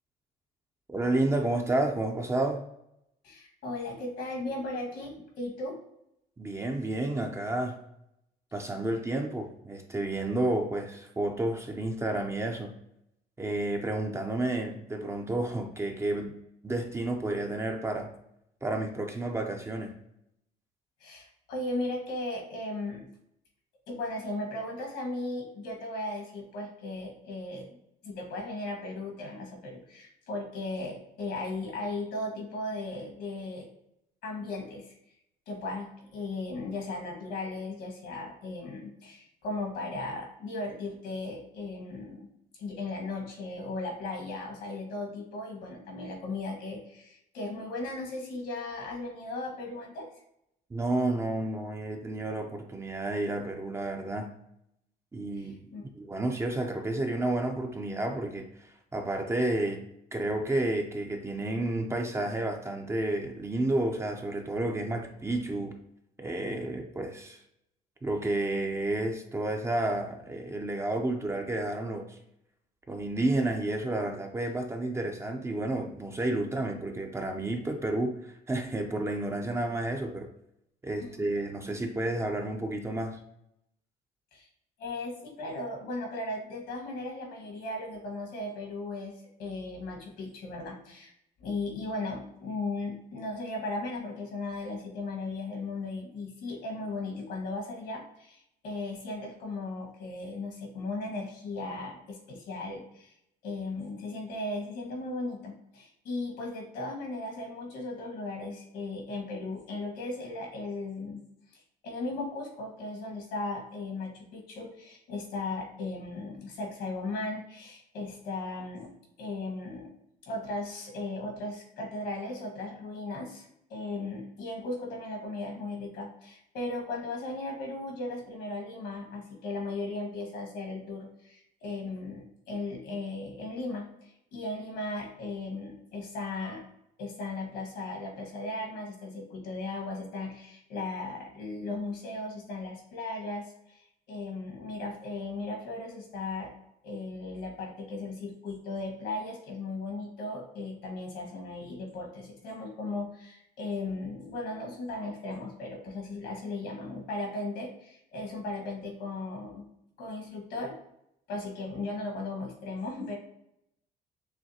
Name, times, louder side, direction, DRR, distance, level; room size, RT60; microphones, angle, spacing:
voice 1, 0.9-2.6 6.4-7.8 8.5-12.7 13.4-16.3 16.6-18.1 18.6-20.0 50.7-54.3 55.1-55.7 56.0-59.8 60.1-65.7 66.2-67.4 68.0-72.2 72.9-80.3 80.8-83.2, right 2 dB, 15° right, 3 dB, 0.5 m, -31 dB
voice 2, 3.2-5.8 21.0-23.0 23.9-27.8 28.0-33.7 34.2-34.9 35.5-42.3 42.6-50.1 55.4-55.8 81.1-81.2 84.3-84.5 84.8-91.1 91.4-103.1 103.4-111.2 111.5-118.9 119.2-119.9 120.2-136.6 137.0-146.5 146.8-159.6 160.0-160.7 161.3-163.1, left 2 dB, 75° left, 0 dB, 1.6 m, -37 dB
6.3 x 2.2 x 2.8 m, 0.79 s
cardioid pair, 110°, 17 cm